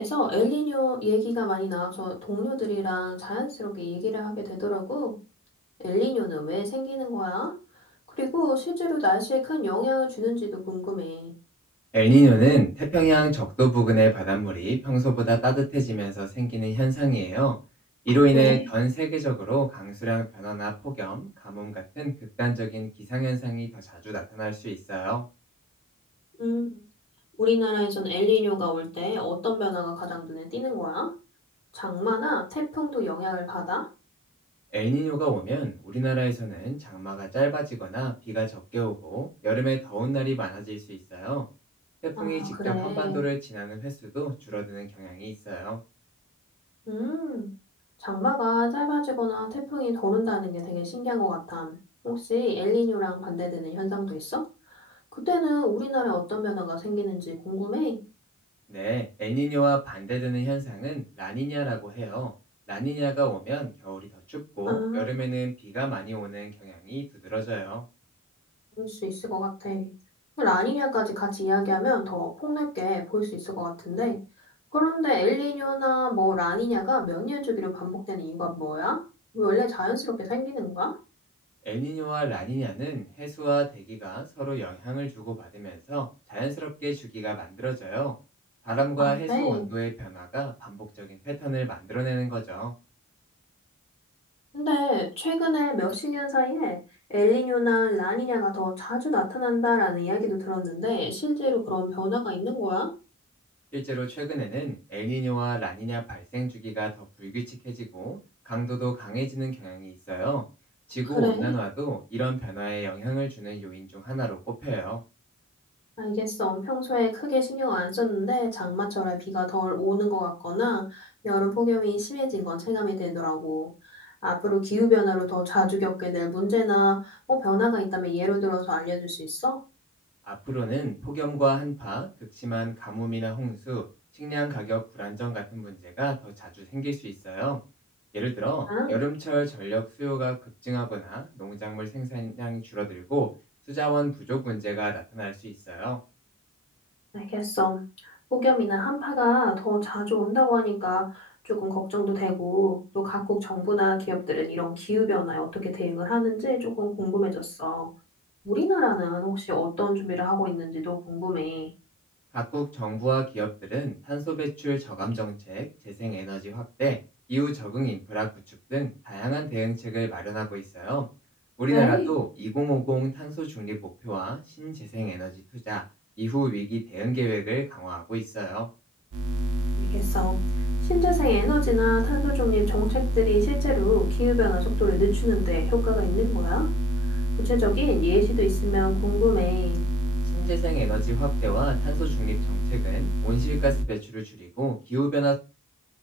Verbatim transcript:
그래서 엘니뇨 얘기가 많이 나와서 동료들이랑 자연스럽게 얘기를 하게 되더라고. 엘니뇨는 왜 생기는 거야? 그리고 실제로 날씨에 큰 영향을 주는지도 궁금해. 엘니뇨는 태평양 적도 부근의 바닷물이 평소보다 따뜻해지면서 생기는 현상이에요. 이로 인해 그래? 전 세계적으로 강수량 변화나 폭염, 가뭄 같은 극단적인 기상현상이 더 자주 나타날 수 있어요. 음, 우리나라에선 엘니뇨가 올 때 어떤 변화가 가장 눈에 띄는 거야? 장마나 태풍도 영향을 받아? 엘니뇨가 오면 우리나라에서는 장마가 짧아지거나 비가 적게 오고 여름에 더운 날이 많아질 수 있어요. 태풍이 아, 직접 그래. 한반도를 지나는 횟수도 줄어드는 경향이 있어요. 음, 장마가 짧아지거나 태풍이 더 온다는 게 되게 신기한 것 같아. 혹시 엘니뇨랑 반대되는 현상도 있어? 그때는 우리나라에 어떤 변화가 생기는지 궁금해. 네, 엘니뇨와 반대되는 현상은 라니냐라고 해요. 라니냐가 오면 겨울이 더 아, 춥고 여름에는 비가 많이 오는 경향이 두드러져요. 그럴 수 있을 것 같아. 라니냐까지 같이 이야기하면 더 폭넓게 볼 수 있을 것 같은데. 그런데 엘니뇨나 뭐 라니냐가 몇 년 주기로 반복되는 이유가 뭐야? 원래 자연스럽게 생기는 거야? 엘니뇨와 라니냐는 해수와 대기가 서로 영향을 주고받으면서 자연스럽게 주기가 만들어져요. 바람과 아, 해수 그래? 온도의 변화가 반복적인 패턴을 만들어내는 거죠. 근데 최근에 몇십 년 사이에 엘니뇨나 라니냐가 더 자주 나타난다라는 이야기도 들었는데 실제로 그런 변화가 있는 거야? 실제로 최근에는 엘니뇨와 라니냐 발생 주기가 더 불규칙해지고 강도도 강해지는 경향이 있어요. 지구 그래, 온난화도 이런 변화에 영향을 주는 요인 중 하나로 꼽혀요. 알겠어. 평소에 크게 신경 안 썼는데 장마철에 비가 덜 오는 것 같거나 여름 폭염이 심해진 건 체감이 되더라고. 앞으로 기후변화로 더 자주 겪게 될 문제나 뭐 변화가 있다면 예를 들어서 알려줄 수 있어? 앞으로는 폭염과 한파, 극심한 가뭄이나 홍수, 식량 가격 불안정 같은 문제가 더 자주 생길 수 있어요. 예를 들어 아, 여름철 전력 수요가 급증하거나 농작물 생산량이 줄어들고 수자원 부족 문제가 나타날 수 있어요. 알겠어. 폭염이나 한파가 더 자주 온다고 하니까 조금 걱정도 되고, 또 각국 정부나 기업들은 이런 기후변화에 어떻게 대응을 하는지 조금 궁금해졌어. 우리나라는 혹시 어떤 준비를 하고 있는지도 궁금해. 각국 정부와 기업들은 탄소 배출 저감 정책, 재생에너지 확대, 기후 적응 인프라 구축 등 다양한 대응책을 마련하고 있어요. 그래? 우리나라도 이천오십 탄소 중립 목표와 신재생에너지 투자, 이후 위기 대응 계획을 강화하고 있어요. 알겠어. 신재생 에너지나 탄소 중립 정책들이 실제로 기후변화 속도를 늦추는데 효과가 있는 거야? 구체적인 예시도 있으면 궁금해. 신재생 에너지 확대와 탄소 중립 정책은 온실가스 배출을 줄이고 기후변화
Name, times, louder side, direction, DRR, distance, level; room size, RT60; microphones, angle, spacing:
voice 1, 0.0-5.2 5.8-7.5 8.2-11.3 18.3-18.6 26.4-26.8 27.4-31.1 31.7-33.9 42.2-43.2 46.9-47.5 48.0-51.7 52.0-54.4 55.1-58.0 64.6-65.1 68.8-69.9 70.4-74.2 74.7-79.0 79.3-81.0 89.0-89.6 94.5-96.8 97.1-102.9 111.1-111.5 116.0-129.6 138.7-138.9 147.1-157.9 158.4-161.7 171.7-172.1 179.8-180.3 180.9-186.7 187.1-189.8, left 2 dB, 30° left, -3 dB, 1.6 m, -26 dB
voice 2, 11.9-17.6 18.0-22.1 22.4-25.2 34.7-41.4 42.0-45.8 58.7-62.3 62.7-67.8 81.6-88.1 88.6-92.7 103.7-108.2 108.4-110.4 110.9-115.0 130.3-132.1 132.3-133.8 134.1-137.6 138.1-140.3 140.6-143.3 143.7-146.0 162.3-167.0 167.3-171.0 171.6-175.3 175.7-175.8 176.2-178.7 190.3-195.3, right 2 dB, 10° left, -6 dB, 1.6 m, -28 dB
sound 1, 179.1-193.8, equal, 75° right, 0.4 m, -26 dB
2.7 x 2.6 x 2.9 m, 0.27 s
head